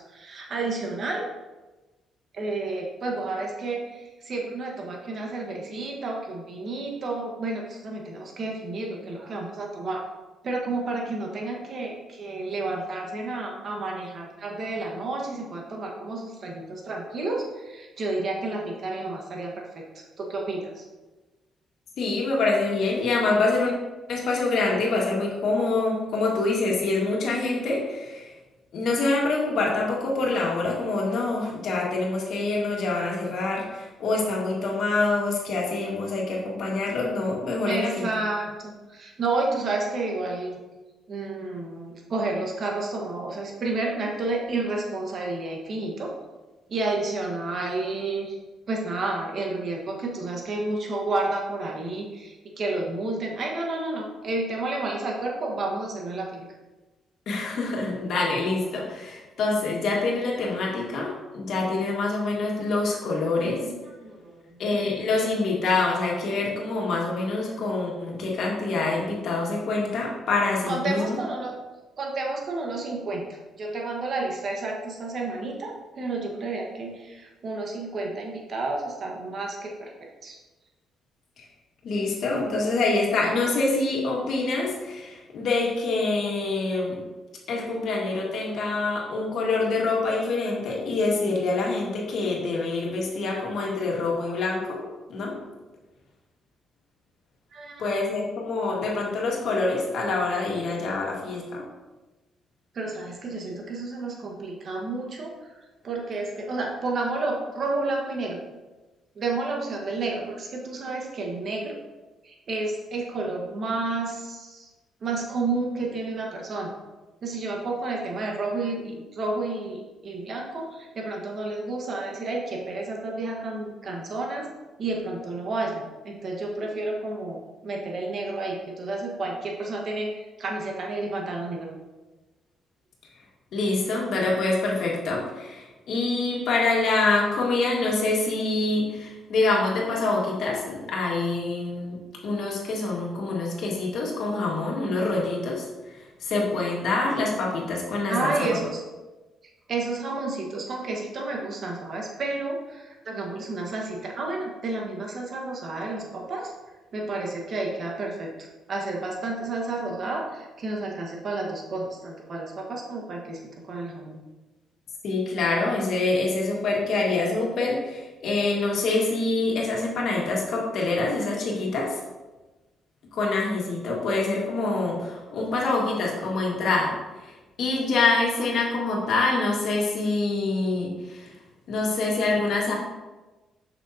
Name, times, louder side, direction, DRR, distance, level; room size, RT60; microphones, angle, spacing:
voice 1, 0.1-1.3 2.3-10.0 10.4-20.9 37.7-40.6 41.1-46.1 46.7-48.4 48.7-56.5 63.4-64.6 70.7-71.5 72.0-79.9 80.2-80.4 97.5-97.9 102.7-108.4 109.1-111.8 112.2-114.7 115.0-116.7 117.2-124.5 124.8-131.7 148.1-148.8 149.7-156.5 156.9-164.2, right 2 dB, 55° right, 0 dB, 1.4 m, -31 dB
voice 2, 22.0-23.7 24.1-28.3 28.7-38.1 57.3-63.6 64.6-71.2 81.4-81.5 81.8-87.0 87.5-95.4 97.8-101.6 133.5-142.0 142.2-145.7 145.9-148.6 165.0-172.0 173.1-177.0 177.2-177.3 177.6-181.3 181.7-182.7, left 3 dB, 70° left, -2 dB, 1.7 m, -26 dB
6.7 x 6.0 x 2.8 m, 1.2 s
cardioid pair, 90°, 0 cm